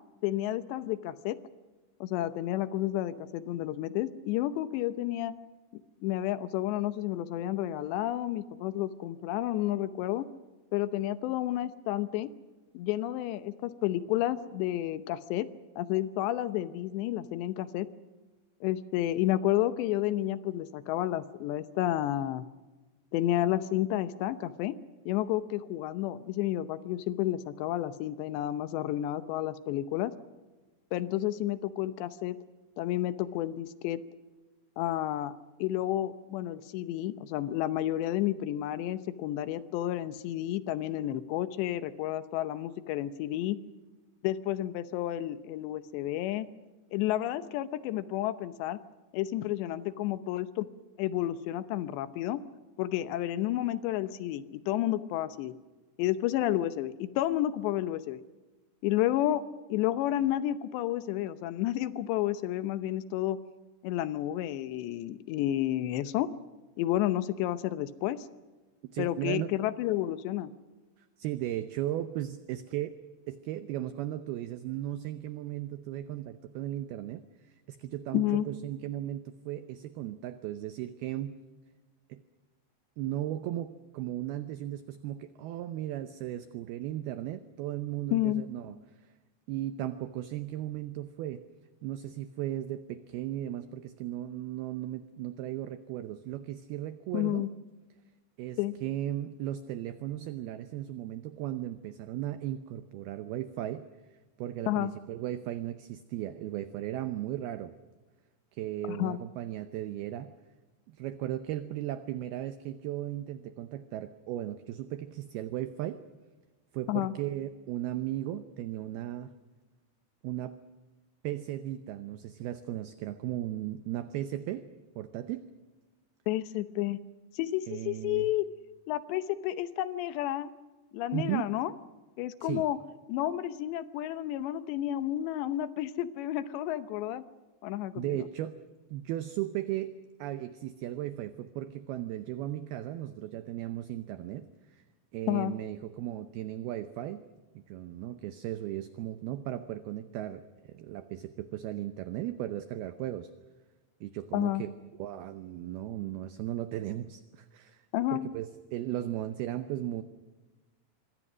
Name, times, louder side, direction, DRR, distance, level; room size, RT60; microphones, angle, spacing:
voice 1, 0.2-1.4 2.0-5.3 5.7-10.3 10.7-12.3 12.7-15.5 15.8-17.9 18.6-22.5 23.1-24.8 25.1-30.1 30.9-32.4 32.8-34.0 34.8-35.3 35.6-43.6 44.2-46.5 46.9-48.8 49.1-50.7 51.0-52.4 52.8-55.5 56.0-58.2 58.8-59.4 59.7-63.4 63.8-66.3 66.8-68.3 69.0-70.5 78.1-78.5 88.1-88.4 97.1-97.5 98.6-98.8 104.7-104.9 108.8-109.2 116.9-117.1 126.3-127.0 127.3-128.5 128.9-130.5 130.9-131.7 132.2-132.8 133.1-137.2 137.6-138.2 145.3-145.6 154.3-154.6 157.9-158.2, left 13 dB, 80° left, 13 dB, 3.1 m, -31 dB
voice 2, 68.9-69.5 71.2-73.0 73.3-77.2 77.7-81.4 82.1-82.2 83.0-88.8 89.5-91.4 91.8-97.4 98.4-103.9 104.4-107.7 108.5-110.3 110.9-116.0 116.7-119.3 120.2-120.6 121.2-124.7 125.0-125.5 127.7-128.3 131.1-131.5 132.4-132.7 138.0-138.6 138.9-139.9 140.2-144.8 145.1-147.2 147.5-153.3 154.0-154.7 155.0-157.8 158.1-160.0, right 13 dB, 75° right, 11 dB, 2.5 m, -36 dB
26.0 x 23.5 x 6.2 m, 1.2 s
omnidirectional pair, 5.1 m